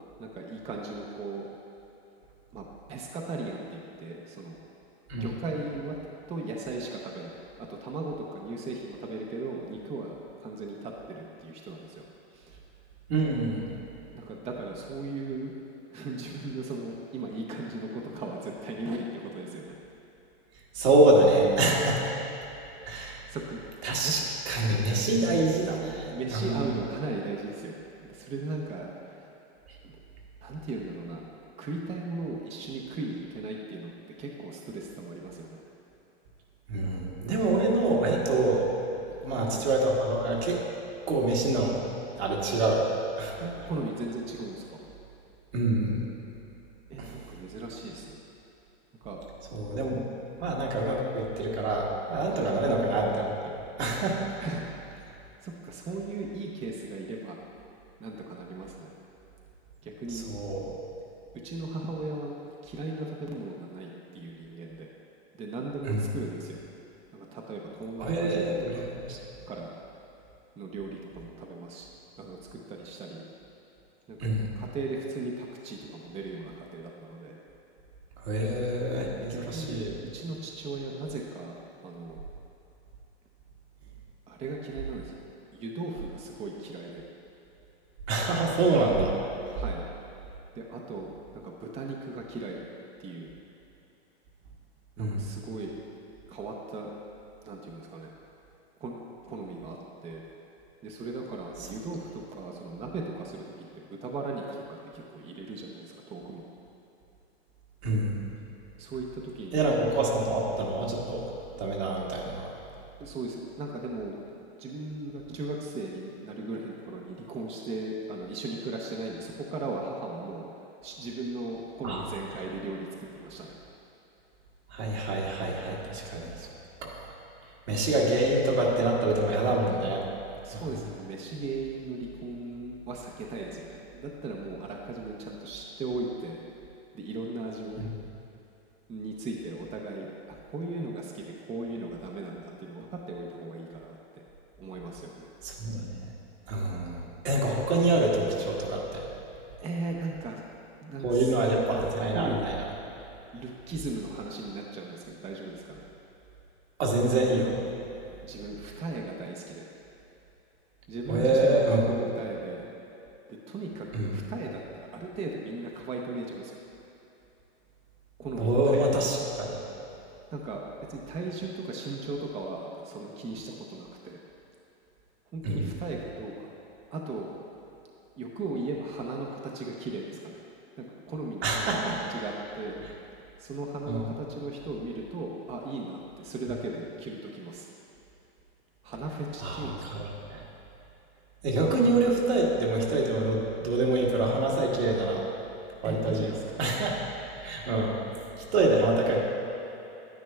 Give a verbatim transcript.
なんかいい感じのこう、まあ、ペスカタリアンって言ってその魚介と野菜しか食べない、あと卵とか乳製品も食べるけど肉は完全に立ってるっていう人なんですよ。うん、なんかだからそういう自分のその今いい感じの子とかは絶対に無理ってことですよね。そうだねそ確かに飯大事だね。飯合うのかなり大事ですよ。それでなんかなんていうんだろうな、食いたいものを一緒に食いに行けないっていうのって結構ストレス溜まりますよね。うん、でも俺のえっとまあ父親とは結構飯のあれ違う。好み全然違うんですか？うん。え、なんか珍しいですね。なんかそうでもまあなんかうまく言ってるからなんとかなれるのかなって思って。そっか、そういういいケースがいればなんとかなりますね。逆にそううちの母親は嫌いな食べ物がないっていう人間で、で何でも作るんですよ。うん、なんか例えばトウモロコシからの料理とかも食べますし、あの作ったりしたり、なんか家庭で普通にパクチーとかも出るような家庭だったので。へえー、珍しい。うちの父親なぜかあのあれが嫌いなんですよ。湯豆腐がすごい嫌いで。そうなんだ。はい。で、あとなんか豚肉が嫌いっていう、なんかすごい変わったなんていうんですかね、好みがあって、でそれだから湯豆腐とかその鍋とかするときって豚バラ肉とかって結構入れるじゃないですか、豆腐も。うん。そういったときに。いや、なんかお母さんと会ったのはちょっとダメだみたいな。そうです。なんかでも自分が中学生になるぐらいの頃に離婚してあの一緒に暮らしてないんで、そこからは母も自分の好み全開で料理作ってましたね。はいはいはいはい、確かにそっか。飯が原因とかってなったらでも嫌だもんね。そうですね、飯原因の離婚は避けたいですよね。だったらもうあらかじめちゃんと知っておいて、でいろんな味についてお互いあこういうのが好きでこういうのがダメなんだっていうのを分かっておいた方がいいかなって思いますよね。そうだね。うん。え、なんか他にある特徴とかって。えー、なんか、なんかこういうのはやっぱ出てないなみたいな。ルッキズムの話になっちゃうんですけど大丈夫ですかね。あ、全然いいよ。自分二重が大好きで。自分自身が二重で、でとにかく二重だったらある程度みんな可愛く見えちゃうんですよ。この二重。確かに。なんか別に体重とか身長とかはその気にしたことなくて、本当に二重かどうか、あと欲を言えば鼻の形が綺麗ですかね。なんか好みの形があってその鼻の形の人を見ると、あ、いいなってそれだけでキュンときます。鼻フェチっていうんですか。え、逆に俺二重でも一重でもどうでもいいから鼻さえ綺麗なら割と大事です。うん、一重で鼻高い。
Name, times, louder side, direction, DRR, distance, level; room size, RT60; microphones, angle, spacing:
voice 1, 0.2-1.5 2.5-4.6 5.2-6.0 6.3-12.6 14.1-15.5 15.9-19.8 22.0-22.1 22.5-22.9 23.3-24.3 26.1-27.7 28.0-29.2 29.8-30.0 30.4-31.2 31.6-33.9 34.2-35.6 39.3-39.7 43.7-44.8 46.9-48.2 49.0-49.2 52.3-52.7 54.4-54.7 55.4-57.4 58.0-58.9 59.8-60.2 61.4-62.3 62.6-64.9 65.3-66.6 67.1-68.9 69.5-69.7 70.6-71.9 72.2-73.2 74.1-74.3 74.6-77.4 79.2-79.8 80.1-82.2 84.3-85.2 85.5-87.0 89.5-89.9 90.5-92.7 93.0-93.3 95.0-95.7 96.3-96.9 97.4-98.1 98.8-100.2 100.8-106.4 108.8-109.8 113.0-114.1 114.6-123.6 130.4-136.4 136.9-137.9 138.9-144.2 144.6-145.3 149.3-150.4 150.8-151.4 152.1-152.5 153.3-155.9 158.2-159.6 160.9-162.7 163.3-166.6 168.2-169.2 170.3-174.2 175.3-176.5 176.9-177.3 178.2-180.4 180.8-181.8 182.1-187.7 188.8-190.0 195.8-196.6, right 2 dB, 20° right, 0 dB, 0.6 m, -37 dB
voice 2, 13.1-13.7 20.7-22.1 22.9-23.2 23.8-26.7 36.7-38.7 39.2-40.6 41.1-41.8 42.2-42.9 43.2-43.6 45.5-46.0 47.0-47.1 49.5-50.0 50.4-54.3 60.1-60.7 65.9-66.0 68.0-69.2 74.2-74.5 78.2-80.0 88.1-89.2 95.0-95.3 107.8-108.2 109.5-111.3 111.6-112.5 121.8-122.1 124.7-126.5 126.8-127.1 127.7-130.0 130.5-130.6 145.4-146.1 146.5-149.1 151.0-152.5 156.8-157.6 161.1-161.9 163.9-164.2 168.4-169.6 175.4-175.7 181.4-182.0 183.9-184.1 189.4-190.4 191.4-195.2 195.8-197.0 197.4-198.0 198.4-199.2, right 2 dB, 70° right, -2 dB, 1.6 m, -26 dB
9.5 x 9.5 x 2.3 m, 2.9 s
hypercardioid pair, 120°, 33 cm